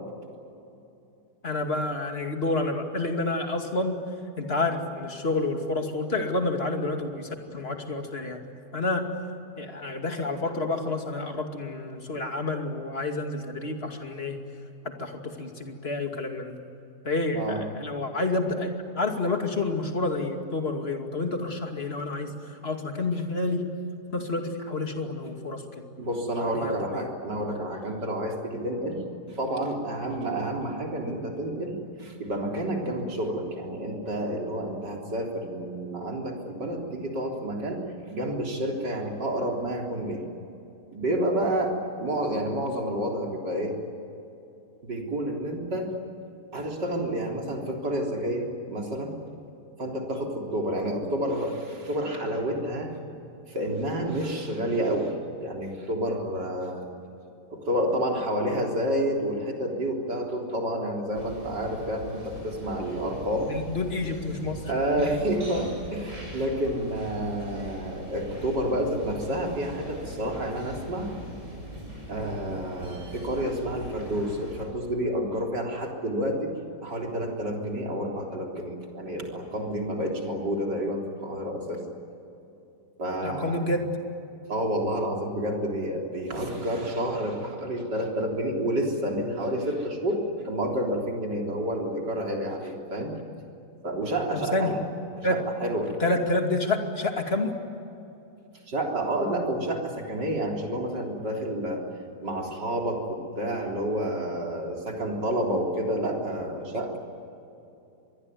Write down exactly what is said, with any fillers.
انا بقى يعني دور انا بقى لان انا اصلا انت عارف ان الشغل والفرص وقلت لك اغلبنا بيتعلم دلوقتي وبيسافر ما عادش بيقعد تاني يعني. انا يعني داخل على فتره بقى خلاص، انا قربت من سوق العمل وعايز انزل تدريب عشان ايه، حتى احطه في السي في بتاعي وكلام من ده. اه. فايه لو عايز ابدا، عارف الاماكن الشغل المشهوره زي اكتوبر وغيره، طب انت ترشح لي ايه لو انا عايز اقعد في مكان مش غالي في نفس الوقت في حوالي شغل وفرص وكده؟ بص انا هقول لك الدنيا على هتبقى حاجه ايه؟ انا هقول لك على حاجه انت لو عايز تيجي تنقل، طبعا اهم اهم حاجه ان انت تنقل يبقى مكانك جنب شغلك. يعني انت اللي هو انت هتسافر من عندك في البلد تيجي تقعد في مكان جنب الشركه، يعني اقرب ما يكون ليه. بيبقى بقى معظم يعني معظم الوضع بيبقى ايه، بيكون ان انت هتشتغل يعني مثلا في القريه الذكيه مثلا، فانت بتاخد في اكتوبر. يعني اكتوبر اكتوبر حلاوتها في انها مش غاليه قوي. يعني اكتوبر آه، اكتوبر طبعا حواليها زايد والحتت دي وبتاع دول طبعا، يعني زي ما انت عارف يعني انت بتسمع الارقام. دول دول ايجيبت مش مصر. ايوه. لكن آه، اكتوبر بقى ذات نفسها فيها حتت الصراحه، يعني انا اسمع آه، في قرية اسمها الفردوس. الفردوس دي بيأجروا فيها لحد دلوقتي بحوالي ثلاثة آلاف جنيه أو أربعة آلاف جنيه. يعني الأرقام دي ما بقتش موجودة تقريبا في القاهرة أساسا. ف الارقام دي بجد؟ اه والله العظيم بجد بي- بيأجر شهر بحوالي ثلاثة آلاف جنيه، ولسه من حوالي ست شهور كان مأجر ب ألفين جنيه. ده هو الإيجار غالي عليه، فاهم؟ ف- وشقة طب شقة ثانيه، شقة حلوة. ثلاث آلاف دي شقه شقه كامله؟ شقة اه لا، وشقة سكنية، يعني مش اللي هو مثلا داخل مع أصحابك وبتاع اللي هو سكن طلبة وكده، لا شقة.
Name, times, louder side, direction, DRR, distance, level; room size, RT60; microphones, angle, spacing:
voice 1, 1.4-4.0 4.4-8.4 8.7-9.1 9.6-14.4 15.0-16.6 17.0-23.7 24.1-25.6 26.5-27.1 63.5-64.6 65.0-65.2 83.2-83.9 94.3-94.8 95.2-95.5 96.0-97.6, left 2 dB, 35° left, 4 dB, 2.7 m, -29 dB
voice 2, 17.3-17.6 26.0-40.2 40.9-41.8 42.0-43.8 44.8-45.9 46.5-49.1 49.8-52.9 53.5-55.1 55.4-56.8 57.5-63.5 64.6-71.1 72.1-76.5 76.8-81.8 83.0-83.7 84.5-93.2 93.8-94.8 95.1-95.9 98.7-101.8 102.2-107.0, right 1 dB, 80° right, 0 dB, 4.4 m, -29 dB
sound 1, 61.1-74.6, equal, 45° right, 7.9 m, -41 dB
26.0 x 21.5 x 9.5 m, 2.8 s
omnidirectional pair, 1.8 m